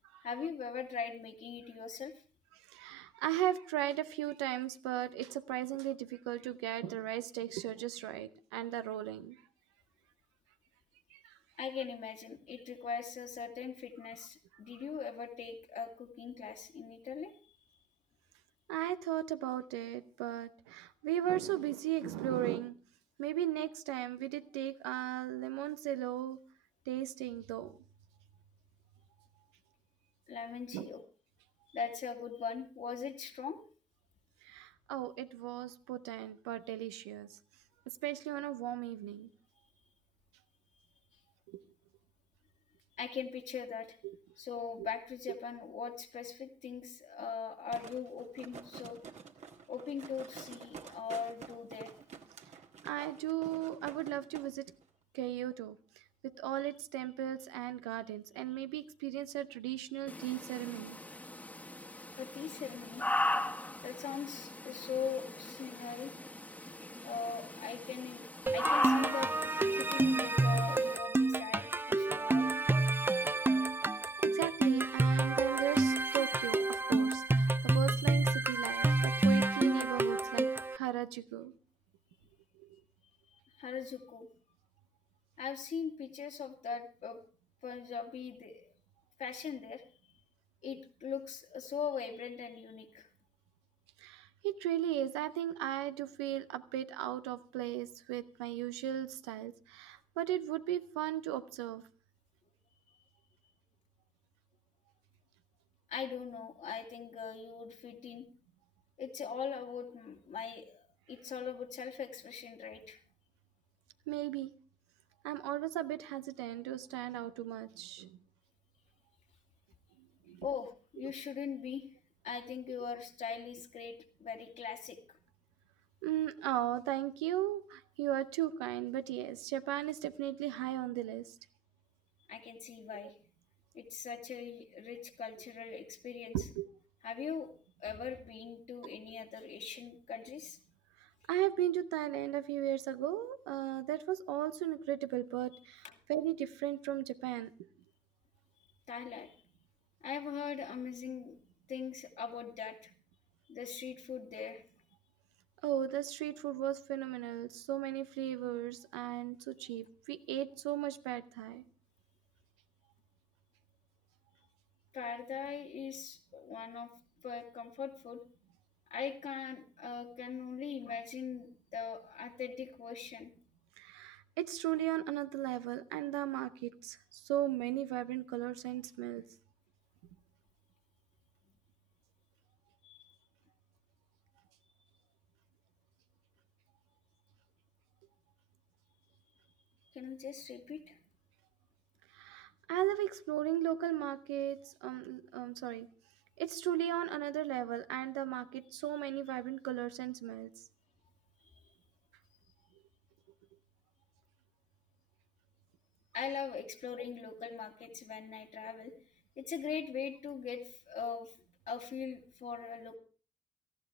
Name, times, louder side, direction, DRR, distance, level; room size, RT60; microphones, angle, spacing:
voice 1, 0.2-2.1 11.6-17.3 17.6-17.7 30.3-31.0 31.7-33.6 43.0-44.0 44.4-49.0 49.7-51.9 62.2-63.0 63.8-66.1 67.0-68.2 68.5-69.5 69.8-72.5 83.6-84.3 85.4-87.2 87.6-88.7 89.2-89.8 90.6-93.1 105.9-108.3 109.0-113.0 120.4-121.8 122.2-125.0 132.3-133.1 133.7-136.4 137.0-137.5 137.8-140.6 145.8-145.9 148.9-149.4 150.0-151.3 151.7-152.9 153.5-154.6 164.9-166.9 167.2-168.2 168.9-173.3 182.8-183.0 189.8-191.0 201.4-201.5 206.1-208.9 209.4-211.4 211.7-213.0, left 6 dB, 60° left, 4 dB, 2.3 m, -41 dB
voice 2, 2.7-9.4 11.1-11.4 18.7-22.7 23.2-26.4 26.9-27.8 30.7-30.9 34.4-37.4 38.0-39.3 41.5-41.6 44.0-44.2 52.9-54.7 55.1-55.8 56.4-61.0 74.2-81.5 94.0-101.8 114.1-114.5 115.2-118.2 120.0-120.4 126.0-131.3 136.3-136.7 141.3-147.5 155.6-161.6 173.8-179.2 192.1-195.9 196.4-200.5, right 13 dB, 90° right, 13 dB, 0.7 m, -36 dB
sound 1, 47.7-54.5 54.8-54.9, right 5 dB, 55° right, 1.7 m, -50 dB
Deer barking, 60.1-71.0, left 1 dB, 10° left, 1.4 m, -38 dB
sound 2, 68.5-80.8, right 2 dB, 15° right, 0.6 m, -30 dB
18.5 x 14.5 x 3.4 m, 0.36 s
hypercardioid pair, 40°, 14 cm